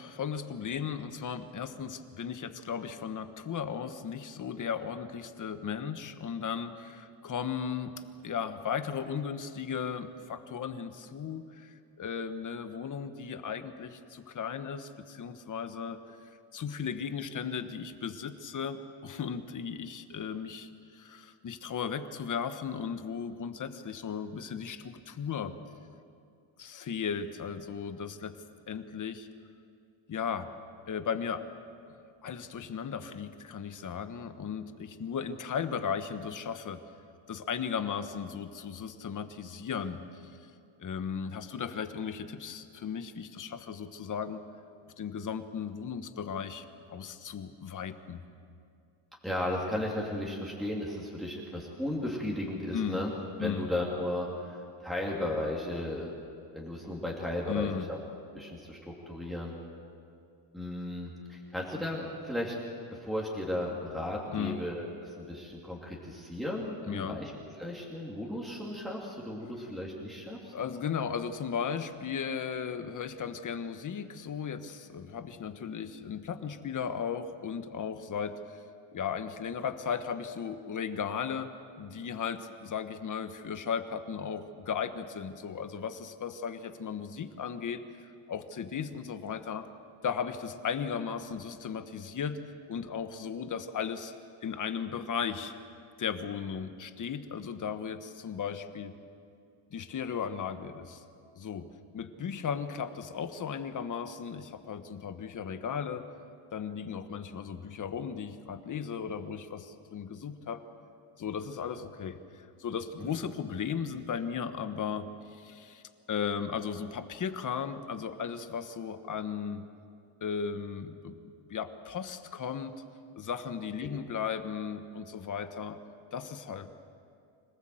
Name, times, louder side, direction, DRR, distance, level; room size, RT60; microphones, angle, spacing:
voice 1, 0.0-7.9 8.2-16.0 16.5-25.5 26.6-28.3 28.7-29.3 30.1-30.5 30.9-31.4 31.9-32.0 32.2-36.8 37.3-40.3 40.8-44.4 45.0-48.2 52.7-53.0 53.4-53.7 57.5-57.9 64.3-64.6 66.9-67.2 70.5-78.6 78.9-81.5 81.8-87.8 88.3-89.7 90.0-92.4 92.7-94.1 94.4-95.5 96.0-98.9 99.7-101.0 101.3-101.7 101.9-106.0 106.5-110.6 111.2-115.8 116.1-119.7 120.2-121.2 121.5-122.7 123.2-125.8 126.1-126.7, left 7 dB, 40° left, 9 dB, 1.3 m, -36 dB
voice 2, 49.2-53.1 53.4-56.1 56.5-58.0 58.3-59.5 60.5-62.6 62.9-67.3 67.6-70.5 113.0-113.1, left 1 dB, ahead, -3 dB, 2.9 m, -35 dB
25.5 x 18.5 x 7.9 m, 2.4 s
cardioid pair, 140°, 48 cm